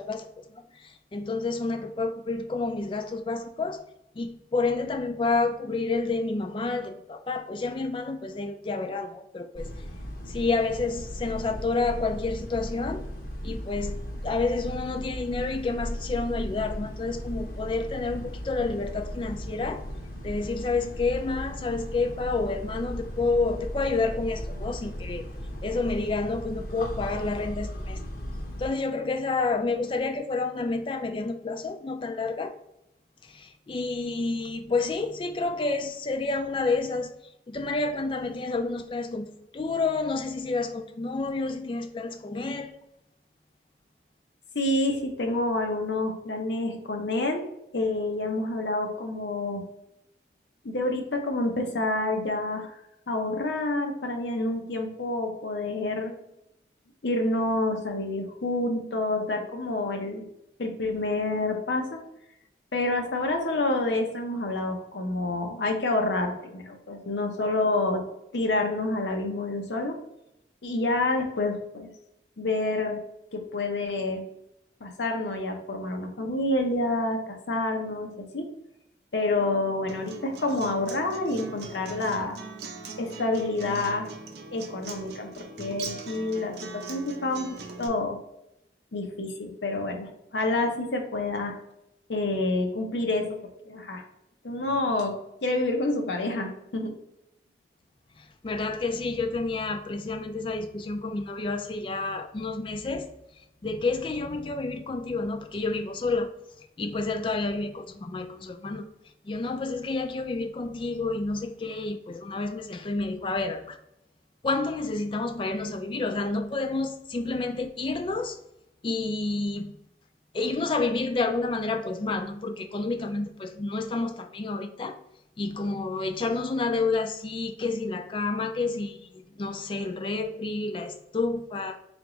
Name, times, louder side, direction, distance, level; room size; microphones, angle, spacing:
voice 1, 0.0-3.8 4.2-9.7 10.3-13.0 13.4-14.0 14.2-19.9 20.2-25.2 25.6-28.0 28.6-32.5 33.2-37.1 37.5-42.7 98.2-103.1 103.6-106.3 106.8-108.9 109.2-113.8 114.4-118.4 118.8-119.8 120.3-125.0 125.4-131.8, left 3 dB, 30° left, 0.3 m, -29 dB
sound 1, 9.5-28.7, equal, 50° left, 0.7 m, -37 dB
voice 2, 44.5-47.4 47.7-49.7 50.6-52.7 53.1-56.1 57.0-60.2 60.6-62.0 62.7-68.0 68.3-70.0 70.6-71.9 72.4-73.0 73.3-74.2 74.8-78.5 79.1-82.4 83.0-84.1 84.5-88.2 88.9-91.6 92.1-93.4 93.6-94.0 94.4-96.9, left 2 dB, 85° left, 0.8 m, -28 dB
Acoustic guitar, 79.9-87.9, right 4 dB, 75° right, 0.6 m, -41 dB
3.5 x 2.9 x 3.7 m
head